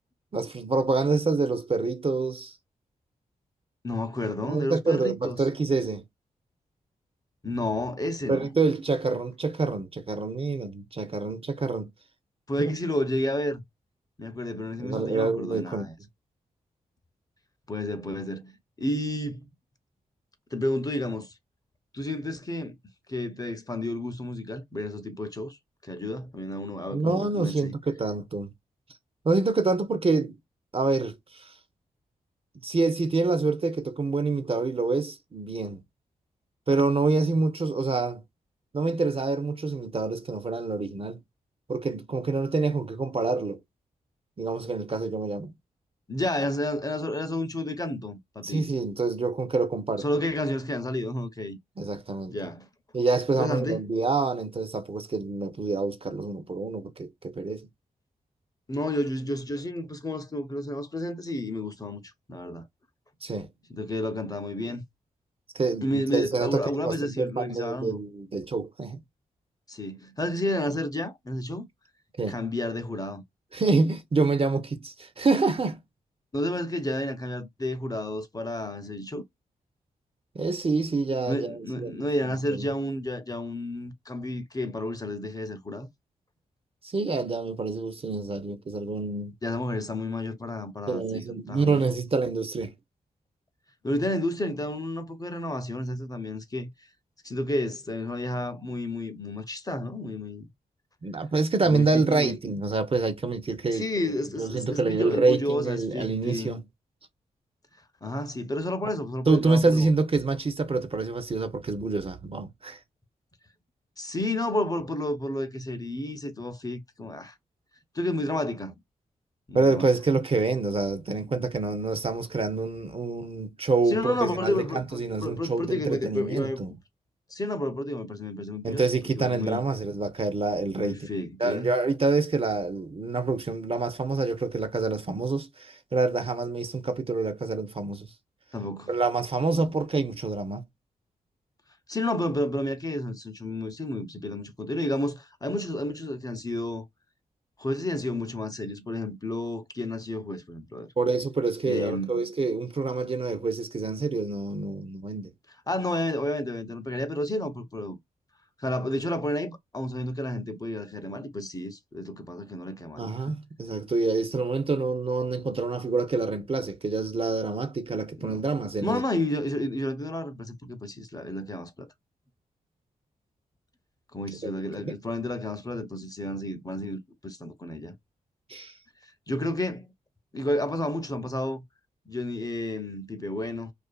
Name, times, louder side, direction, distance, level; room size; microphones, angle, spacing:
voice 1, 0.3-2.5 4.4-6.0 8.3-11.9 14.8-15.9 26.9-28.5 29.2-30.4 30.7-31.5 32.6-35.8 36.7-38.2 38.7-41.2 41.7-43.6 44.4-45.5 48.4-50.1 51.8-52.4 52.9-57.7 63.2-63.5 65.5-69.0 72.2-72.4 73.5-75.8 80.3-82.7 86.8-89.3 90.9-92.7 101.0-103.9 104.4-106.6 109.3-112.8 119.5-126.7 128.6-131.0 131.4-138.1 138.9-140.6 151.0-155.3 163.0-169.0 174.9-175.0 178.5-178.7, right 3 dB, 35° right, 0.6 m, -27 dB
voice 2, 3.8-5.4 7.4-8.5 12.5-13.6 14.2-15.9 17.7-19.5 20.5-21.3 21.9-22.8 23.1-25.6 25.8-27.7 46.1-48.6 50.0-51.6 52.3-52.7 53.4-53.8 58.7-62.0 62.3-62.6 63.7-64.8 65.8-68.0 69.7-71.7 72.3-73.2 76.3-79.2 81.3-85.9 89.4-91.9 93.8-96.9 97.2-100.5 101.6-102.3 103.7-106.5 108.0-109.9 114.0-117.3 117.9-118.8 119.5-119.9 123.9-126.8 127.3-128.8 129.2-129.6 130.7-131.7 138.5-139.0 139.5-139.6 141.9-146.9 147.6-150.9 151.6-152.3 155.7-158.0 158.6-163.3 168.2-168.4 168.8-171.9 174.1-177.9 179.0-179.8 180.3-181.6 182.1-183.7, left 1 dB, 25° left, 0.6 m, -31 dB
2.4 x 2.4 x 2.2 m
supercardioid pair, 45°, 16 cm